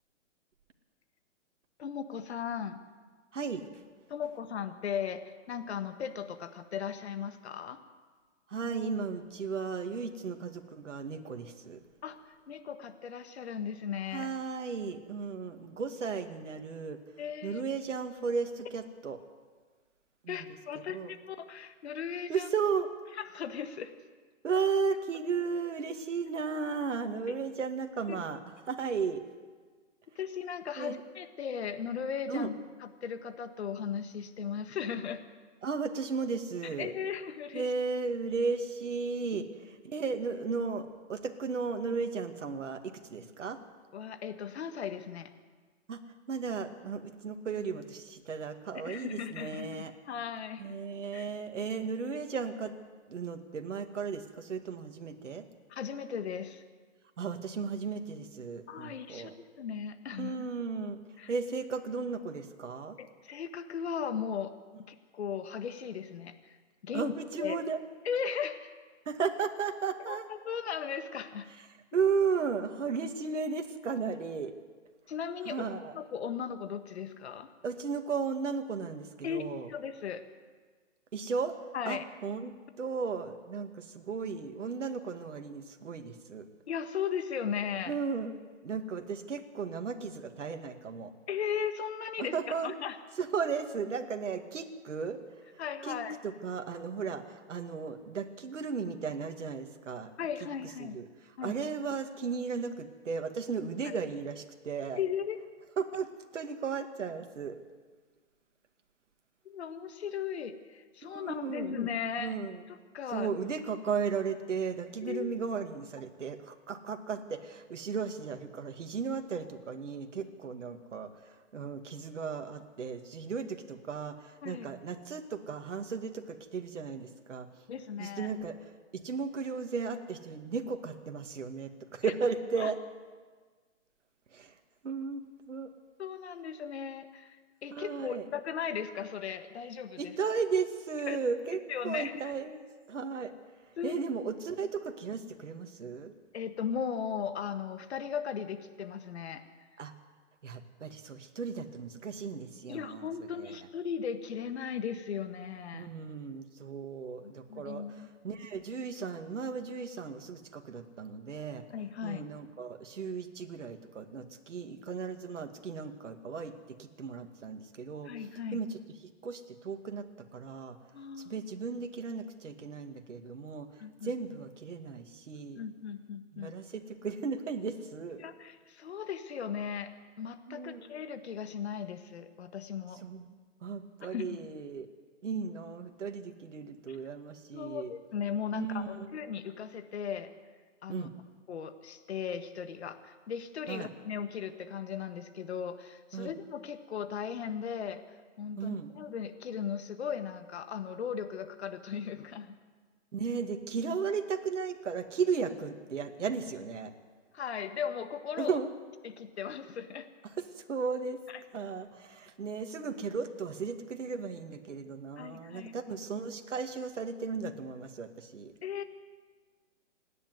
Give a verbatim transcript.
ともこさん、はい。ともこさんって、なんかあの、ペットとか飼ってらっしゃいますか？はい。今、うちは唯一の家族が猫です。あ、猫飼ってらっしゃるんですね。はーい。うん。ごさいになるノルウェーえジャンフォレストキャットー、え、なんですけど。私もノルウェージャン嘘。カットです。うわー、奇遇。嬉しいなー。ノルウェージャン仲間。はい。私なんか初え、めてノルウェージャンうん。飼ってる方とお話ししてます。あ、私もでえす。ー、嬉しい。へえ、嬉しい。え、の、の、お宅のノルウェージャンさんはいくつですか？は、えっと、さんさいですね。あ、まだ、あうちの子よりも年下だ。かわいいですね。はい。へえ、えーノルウェージャン飼うのって前からですか？それとも初めて？初めてです。あ、私も初めてです。こああ、の一緒で子。すね。うーん。えー性格どんな子ですか？性格はもう結構激しいですね。あ、元う気で。ちもだ。そうなんですか。うん。激しめです、かなり。ちなみに男のは子、女の子どっちですか？い。うちの子は女の子なんですけえー、一緒ど、です。一緒はい。あ、本当なんかすごい、女の子の割にすごいです。いや、そうですよね。うん。なんか私結構生傷が絶えないかも。えー、そんなにですか？そうです。なんかね、キックはいキックはい。とか、あの、ほら、あの、抱きぐるみみたいになのあるじゃないですか。はいキックはいはい。する。あはい。れは気に入らなくって、私の腕がいいらしくて、え本当に困っちゃいます。ー、面白い。そうなんですうん、うね。そっん。か。そう、腕抱えられて、抱きぐるみ代わりにされて、カッカッカッカって後ろ足でやるから、肘のあたりとかに結構なんか、うん、傷があって、ひどい時とか、なんかはい。夏とか半袖とか着てるじゃないですか。ですね。そしてなんか、一目瞭然あった人に猫飼ってますよねとか言われて、うんと、そうなんですね。え、結構は痛くないですか？それ。大丈夫い。ですか？痛いです。です結構よね。痛いです。はい。え、でもお爪とか切らせてくれます？えっと、もう、あの、二人がかりで切ってますね。あ、やっぱりそう、一人だと難しいんですいや、よ、そ本当に一れ。人で切れないですようね。ん、そう。だから、ね、獣医さん、前は獣医さんがすぐ近くだったので、はいはい。もうなんか週いちぐらいとか、な月、必ずまあ月何回かは行って切ってもらってたんですけど、はいはい。今ちょっと引っ越して遠くなったから、あ爪自分で切らなくちゃいけないんだけれども、あ、うんうん全部は切れないし、うんうんうんうん。やらせてくれないでいや、す。そうですよね。全く切れる気がしないです。私も。そう、やっぱりいいな、二人で切れると羨ましそうでい。すね。もうなうんかあの、宙ん、に浮かせて、あの、うん、こうして、一人が。で、一人がはい、爪を切るって感じなんですけど、それではい、も結構大変で、本当にうん。全部切るのすごいなんか、あの、労力がかかるというか。ねえ、で、嫌われたくないから切る役ってや嫌ですよね。はい。でももう心をして切ってます。あ、そうですか。ねえ、すぐケロッと忘れてくれればいいんだけれどはいな。なんか多はい。分その仕返しをされてるんだと思います、私。えー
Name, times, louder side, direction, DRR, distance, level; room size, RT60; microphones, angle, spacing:
voice 1, 1.8-2.8 4.1-7.8 12.0-14.3 17.2-17.6 20.3-22.5 23.2-23.9 27.2-27.4 28.1-28.2 30.1-32.5 32.8-35.2 36.8-37.7 43.9-45.3 48.7-50.8 51.1-51.2 55.7-56.6 58.7-60.5 61.2-61.3 63.0-64.5 64.9-66.6 66.8-67.1 67.4-67.6 68.0-68.7 70.0-71.5 75.1-75.7 75.9-77.5 79.2-80.2 81.7-82.0 86.7-87.9 91.3-93.0 95.6-96.2 100.2-101.0 101.4-101.6 101.9-102.0 103.8-103.9 105.0-105.4 109.4-112.4 112.7-113.3 115.0-115.3 124.4-124.7 127.7-128.3 132.0-132.1 132.6-132.7 136.0-140.1 141.1-141.2 141.7-142.3 143.8-144.0 146.3-149.4 152.7-155.9 157.2-158.1 161.7-162.2 168.0-168.6 170.9-171.4 173.8-174.1 175.5-176.5 178.2-179.9 180.2-183.0 184.0-184.4 186.9-187.0 187.5-190.3 190.8-191.1 191.5-202.5 207.3-208.6 209.0-210.1 211.3-211.4 215.2-215.7 218.6-218.8, left 7 dB, 55° left, 9 dB, 1.6 m, -37 dB
voice 2, 3.3-3.7 8.5-11.8 14.1-17.0 17.4-19.2 20.2-21.1 22.3-22.9 24.4-28.4 28.7-29.2 30.8-31.0 32.3-32.5 35.6-36.9 37.5-39.5 39.8-43.6 45.9-46.0 46.3-49.9 50.6-52.7 53.1-55.5 57.2-59.3 60.2-61.0 61.3-63.0 66.9-67.8 69.1-70.2 71.9-74.5 75.5-75.9 77.6-79.7 81.1-81.6 81.8-86.5 87.9-88.4 88.6-91.1 92.2-92.7 93.2-95.2 95.8-96.0 96.2-100.1 100.8-101.1 101.4-105.0 105.8-107.6 111.0-111.8 112.2-112.6 113.1-127.5 128.0-128.6 128.9-132.8 134.3-134.5 134.8-135.7 137.7-138.3 140.0-141.6 141.8-142.6 142.9-143.3 143.8-146.1 149.8-149.9 150.4-153.1 153.4-153.5 155.7-157.8 158.2-161.6 162.0-166.5 166.8-168.1 168.5-168.8 169.2-170.1 170.3-170.8 171.2-173.7 174.0-175.6 176.3-178.2 180.5-180.8 183.0-183.3 183.6-184.9 185.2-187.9 188.5-189.1 190.9-191.1 193.7-193.9 196.1-196.3 198.6-198.9 203.1-206.9 208.4-208.7 210.4-211.2 211.5-218.5, right 5 dB, 70° right, 6 dB, 2.3 m, -35 dB
27.5 x 10.5 x 9.5 m, 1.5 s
hypercardioid pair, 150°, 38 cm